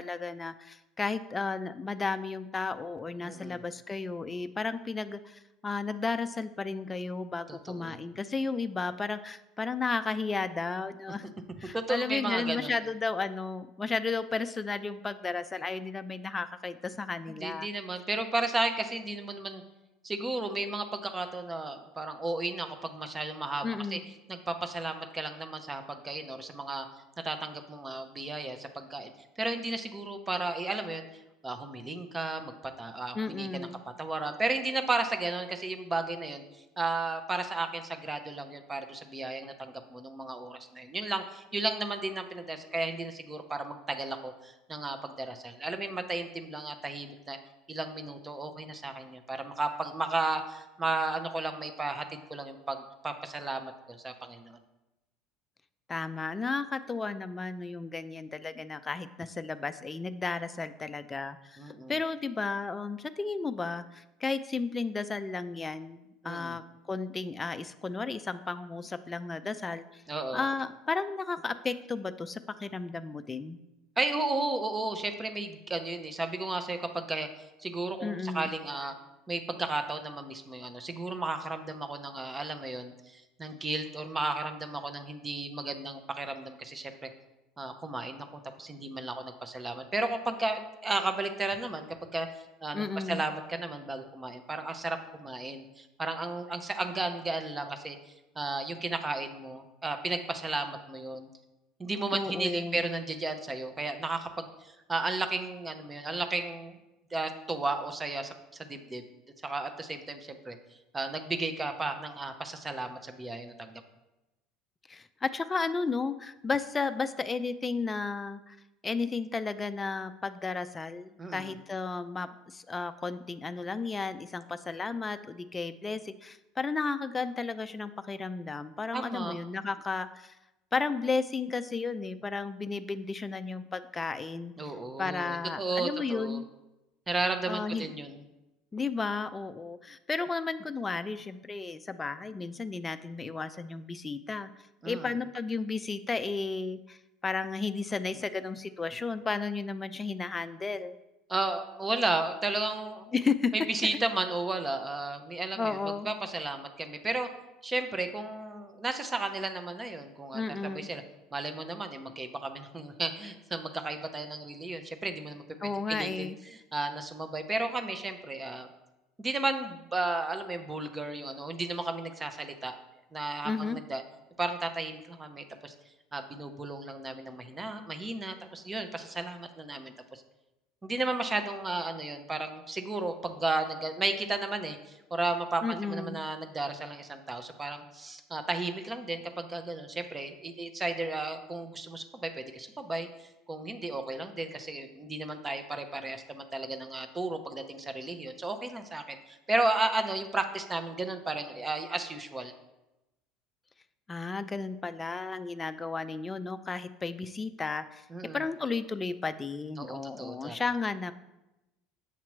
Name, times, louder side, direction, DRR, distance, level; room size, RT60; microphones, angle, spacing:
voice 1, 0.0-11.3 11.6-17.7 23.6-24.1 33.1-33.8 55.9-61.6 61.9-66.6 66.9-70.0 70.3-73.6 78.0-78.5 92.7-93.2 102.1-102.8 114.9-118.6 118.8-130.4 130.7-134.5 135.0-136.5 137.5-137.9 138.7-144.5 144.9-147.0 147.2-151.0 153.1-153.5 155.6-156.1 160.3-160.9 165.6-166.4 173.4-173.8 185.6-186.2 204.1-208.0 208.3-211.1, left 4 dB, 25° left, 12 dB, 0.4 m, -33 dB
voice 2, 3.2-3.6 7.6-8.0 11.7-12.7 17.3-19.6 20.0-24.0 24.3-26.9 27.2-29.1 29.4-33.7 34.0-47.4 47.7-54.6 61.6-62.0 66.2-66.6 70.1-70.4 74.0-77.3 77.6-78.9 79.3-87.1 87.6-92.3 92.6-98.0 98.4-101.3 101.8-106.8 107.1-109.1 109.4-110.6 110.9-113.7 121.2-121.5 128.9-129.4 134.6-136.4 137.1-138.2 144.8-145.1 151.3-153.1 153.5-157.3 157.6-161.0 161.3-165.4 165.9-168.7 169.2-172.8 173.1-174.0 174.4-175.7 176.1-180.2 180.8-193.1 193.5-202.5 208.1-208.4 209.8-210.6, right 2 dB, 20° right, 7 dB, 0.8 m, -34 dB
7.3 x 2.9 x 6.0 m, 0.97 s
hypercardioid pair, 70°, 0 cm